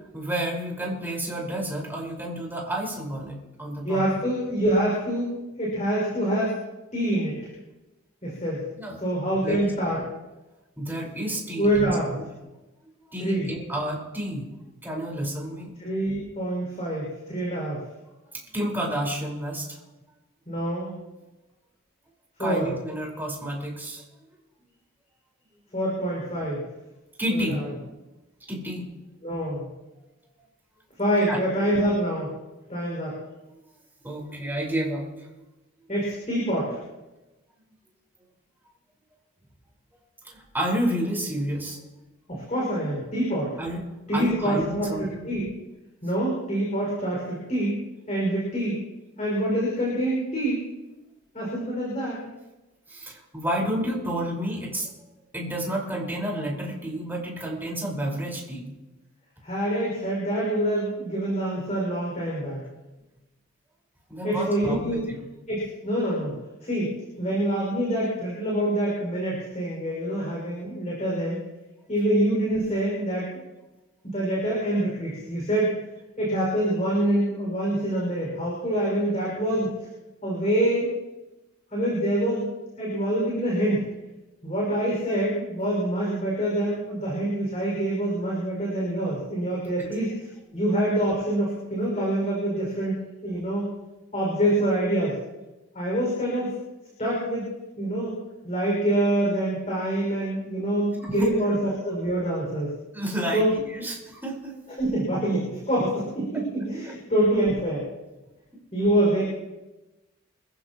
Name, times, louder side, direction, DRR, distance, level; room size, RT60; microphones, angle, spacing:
voice 1, 0.1-4.0 8.8-9.0 9.4-9.7 10.8-12.3 12.8-14.5 14.8-15.7 18.5-19.7 22.4-24.0 27.2-27.6 28.5-28.9 31.2-31.4 34.0-35.3 40.2-41.8 43.6-43.8 44.1-45.2 52.9-54.9 55.3-58.7 64.1-65.2 89.8-89.9 101.0-101.3 102.9-104.6, right 1 dB, 10° right, -3 dB, 4.8 m, -30 dB
voice 2, 3.8-5.3 5.6-6.5 6.9-7.5 8.2-8.6 9.0-10.0 11.6-12.1 13.2-13.5 15.8-17.8 20.5-20.9 22.4-22.7 25.7-26.6 27.3-27.7 29.2-29.7 31.0-32.3 32.7-33.2 35.9-36.8 42.3-43.6 44.1-45.5 46.0-47.8 48.1-48.8 49.2-50.6 51.3-52.2 59.4-62.6 64.2-65.0 65.5-66.4 66.6-66.9 67.2-71.4 71.9-73.2 74.1-75.7 76.2-79.7 80.2-80.9 81.7-83.9 84.4-90.1 90.5-92.9 93.2-93.6 94.1-95.2 95.7-96.5 97.0-97.4 97.8-98.2 98.4-102.7 103.3-103.5 104.8-107.9 108.7-109.2, right 1 dB, 35° left, -5 dB, 5.8 m, -26 dB
28.0 x 15.0 x 3.0 m, 1.1 s
head